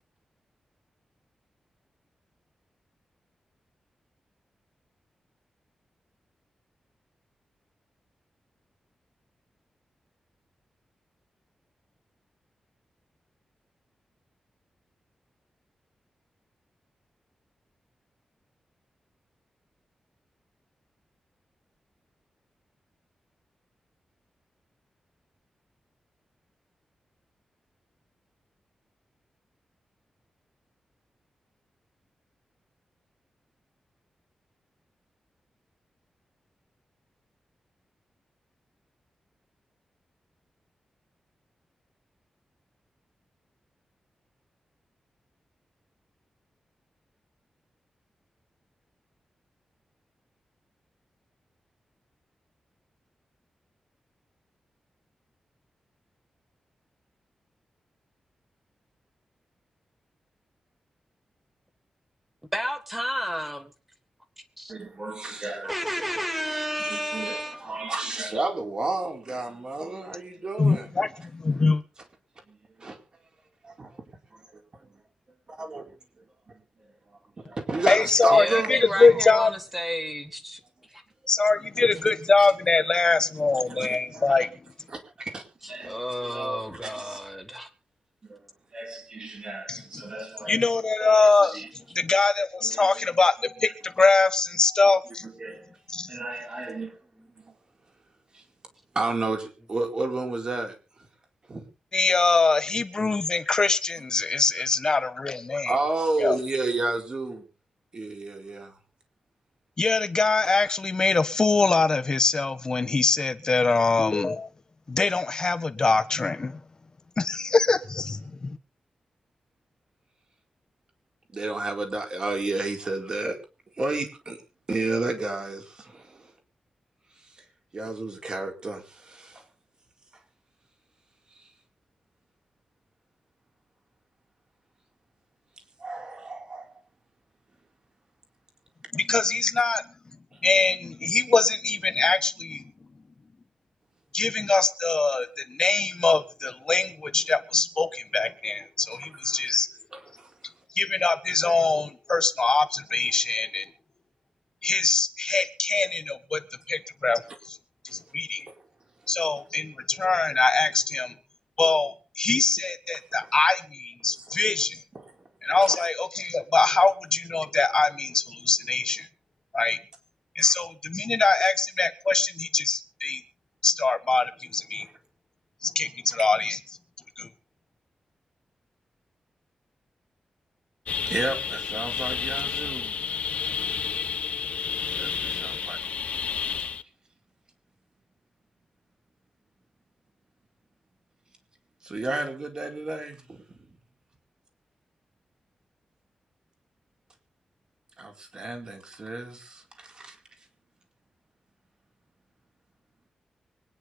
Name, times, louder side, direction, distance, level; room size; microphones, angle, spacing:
voice 1, 62.5-63.7 64.6-64.7 65.6-67.7 78.3-80.6 80.9-81.0 85.6-87.7 91.4-91.6, equal, 5° right, 3.0 m, -31 dB
voice 2, 64.7-65.7 66.8-70.9 72.5-73.0 73.6-73.9 74.3-75.0 75.5-75.9 76.5-76.6 77.1-79.3 81.8-81.9 83.7-84.3 84.9-87.2 88.2-88.5 88.7-90.6 91.0-91.7 92.6-93.0 95.2-95.7 96.1-97.0 97.4-97.5 98.3-98.4 98.9-101.1 101.5-101.6 105.5-107.5 107.9-108.8 121.3-123.4 123.8-124.4 124.7-126.3 127.3-127.4 127.7-129.4 131.3-131.5 135.8-136.7 140.3-140.4 149.3-149.4 149.9-150.3 158.5-158.6 164.9-165.1 165.6-165.8 170.4-170.5 176.0-176.3 181.0-183.0 185.0-185.8 186.4-186.7 191.8-193.6 198.0-200.2, right 2 dB, 35° right, 4.4 m, -32 dB
voice 3, 70.6-71.8 77.9-79.5 81.3-84.5 89.7-90.0 90.5-91.6 91.9-95.3 95.9-96.1 101.9-105.8 106.2-106.4 109.8-114.5 114.9-116.6 117.2-118.6 138.9-139.8 140.4-142.6 144.1-149.7 150.8-153.6 154.6-156.4 156.7-157.6 157.9-158.5 159.1-161.1 161.6-164.8 165.4-169.1 169.5-169.8 170.3-173.2 173.6-174.9 175.6-176.6 177.2-177.3, left 3 dB, 30° left, 1.5 m, -23 dB
sound 1, 180.9-186.8, left 7 dB, 70° left, 1.1 m, -30 dB
24.5 x 10.0 x 4.1 m
wide cardioid pair, 130°, 2 cm